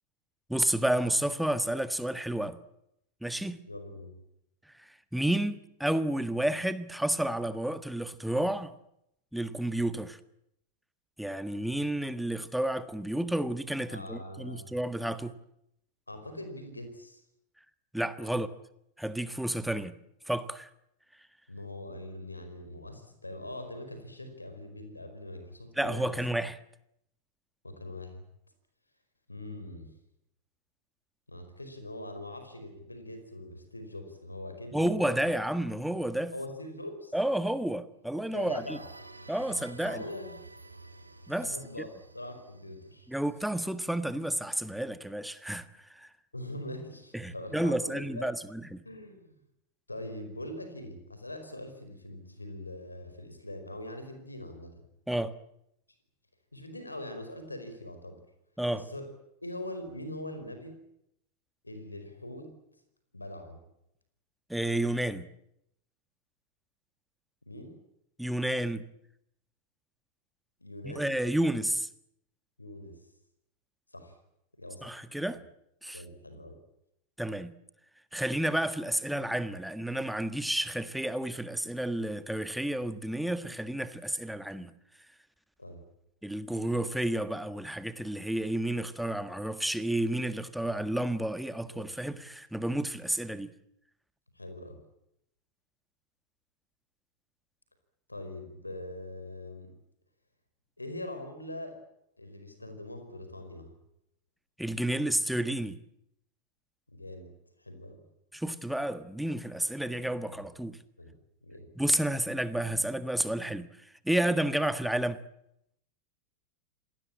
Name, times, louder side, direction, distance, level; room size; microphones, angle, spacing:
voice 1, 0.5-2.6 3.2-3.6 4.8-8.7 9.3-10.2 11.2-15.3 17.9-18.5 19.0-19.9 20.3-20.7 25.8-26.6 34.7-36.3 37.1-38.8 39.3-40.0 41.3-41.9 43.1-46.1 47.1-48.8 55.1-55.3 58.6-58.8 64.5-65.3 68.2-68.9 70.8-71.9 74.8-75.4 75.8-76.0 77.2-77.5 78.1-84.7 86.2-93.5 104.6-105.8 108.3-110.8 111.7-113.7 114.0-115.2, right 1 dB, ahead, 1.5 m, -31 dB
voice 2, 3.7-4.1 13.8-14.6 16.1-17.2 21.5-26.2 27.6-28.2 29.3-29.9 31.3-35.3 36.3-37.1 38.3-38.9 39.8-40.3 41.4-41.9 42.1-43.1 46.3-48.3 48.8-49.3 49.9-54.7 56.5-58.2 58.7-59.1 59.4-60.8 61.6-62.5 63.1-63.6 67.4-67.7 70.6-71.1 72.6-73.0 73.9-74.1 74.6-74.9 75.9-76.6 85.6-85.8 91.7-92.0 94.3-94.8 98.1-99.7 100.8-101.8 102.2-103.7 106.9-107.3 107.6-108.0 110.4-110.5 111.0-111.1 111.4-111.7, left 1 dB, 85° left, 4.9 m, -42 dB
sound 1, 38.1-43.9, right 2 dB, 80° right, 2.5 m, -51 dB
27.0 x 19.5 x 8.8 m
figure-of-eight pair, 90°, 0 cm